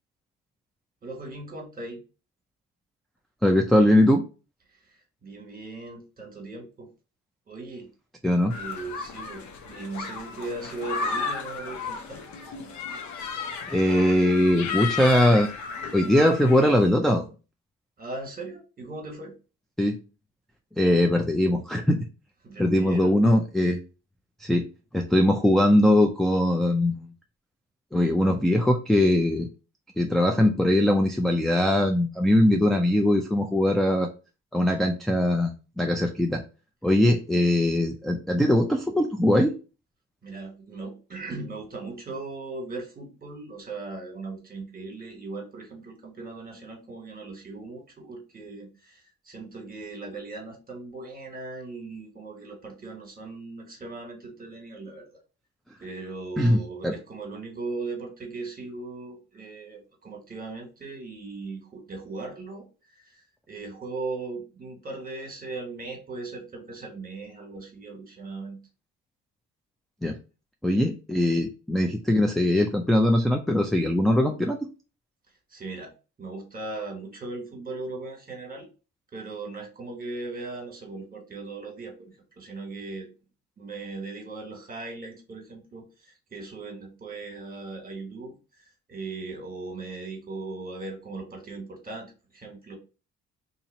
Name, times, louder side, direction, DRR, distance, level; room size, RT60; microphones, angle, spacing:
voice 1, 1.0-2.0 4.8-6.9 7.5-7.9 8.5-12.2 18.0-19.3 22.4-23.1 40.2-55.1 55.8-68.6 75.5-75.9 76.2-78.7 79.1-83.1 83.6-92.8, right 3 dB, 30° right, 2 dB, 1.6 m, -38 dB
voice 2, 3.4-4.2 8.2-8.5 13.7-15.5 15.9-17.3 19.8-20.0 20.8-22.0 22.6-23.8 24.4-24.7 24.9-27.1 27.9-29.5 30.0-34.1 34.5-35.5 35.8-36.4 36.8-39.5 56.4-56.9 70.0-70.2 70.6-74.6, left 1 dB, ahead, 3 dB, 0.4 m, -21 dB
sound 1, 8.5-16.9, left 5 dB, 75° left, 0.8 m, -34 dB
2.9 x 2.7 x 4.1 m, 0.33 s
cardioid pair, 90°, 29 cm